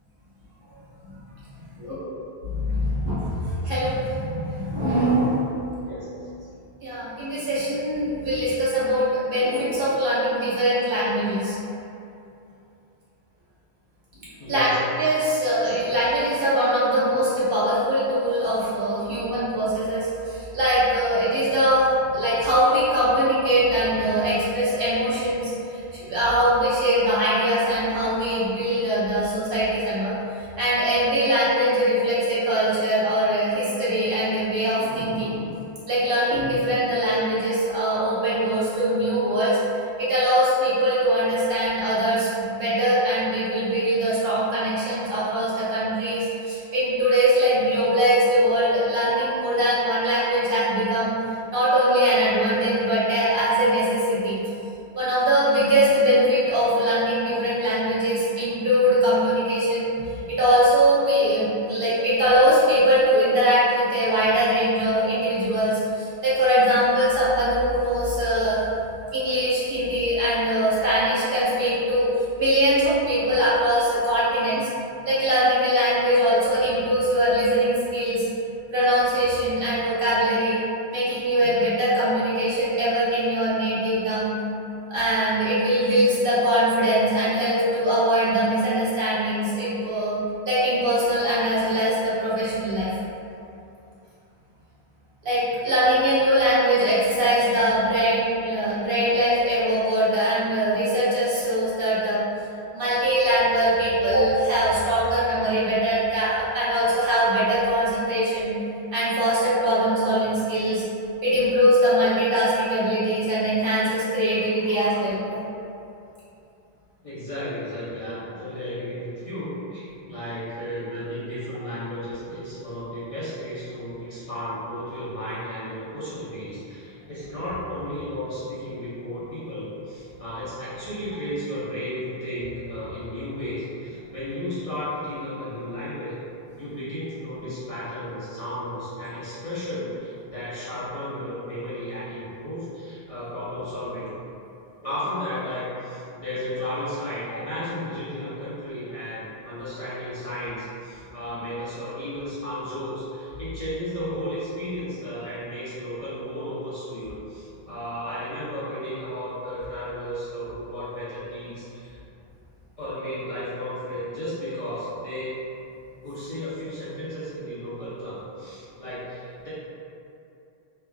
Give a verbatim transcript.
Hello. Yes. Yeah, in this session, we'll discuss about benefits of learning different languages. Yes. Languages, uh, languages are one of the most powerful tool of uh, human processes. Like uh, it is the like how we communicate and uh, express emotions, sh- uh, how we share the ideas, and how we build uh, the societies and all. And every language reflects a culture or a history and a way of thinking. Like learning different languages uh, open doors to new worlds. It allows people to understand others better, and it will build the strong connections across the countries. In today's like globalized world, learning more than one language has become not only an advantage but a, as a necessity. One of the biggest benefit of learning different languages improved communication. It also pe- like it allows people to interact with a wider range of individuals. Like for example, someone who knows uh, English, Hindi, and uh, Spanish can speak to millions of people across continents. Like learning a language also improves your listening skills, pronunciation, and vocabulary, making you a better communication ever in your native tongue. And it will builds the confidence and helps to avoid the misunderstandings in uh, like in personal and as well as the professional life. Like learning a new language exercise the brain uh, brain like a workout, and uh, researchers shows that uh, multilingual people have stronger memory, better ca- and also have better concentration and faster problem solving skills. It improves the multitasking abilities and enhances creativity as well. Exactly, exactly. I'm totally agree with you. Like uh, learning different languages is one of the best ways to expand both your mind and your opportunities. It's not only about speaking with more people, uh, it's actually trains your brain to think uh, in new ways. When you start picking up a new language, you begin to notice patterns, sounds, and expression that sharpen your memory and improve uh, problem solving. After that, like there's a travel side. Imagine visiting a country and understanding signs, uh, makers, or even small jokes. It changes the whole experience uh, and makes local more open to you. uh, I remember reading about uh, travelers uh, who got better deals or made lifelong friends just because they could say a few sentences in the local tongue. Like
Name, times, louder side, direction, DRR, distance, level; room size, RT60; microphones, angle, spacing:
voice 1, 1.8-2.1 5.8-6.3 14.4-14.8 15.4-15.5 117.0-136.1 136.5-144.1 144.8-162.0 162.8-165.3 166.0-169.5, left 1 dB, 40° left, -12 dB, 0.6 m, -33 dB
voice 2, 2.5-5.4 6.8-11.6 14.5-35.4 35.9-39.6 40.0-51.2 51.5-54.4 54.9-68.6 69.1-72.1 72.4-74.7 75.1-78.2 78.7-80.6 80.9-84.4 84.9-90.1 90.5-92.9 95.2-102.2 102.7-108.6 108.9-110.8 111.2-115.4 136.6-136.7, equal, 55° right, -10 dB, 1.0 m, -22 dB
3.1 x 2.4 x 2.3 m, 2.7 s
omnidirectional pair, 1.1 m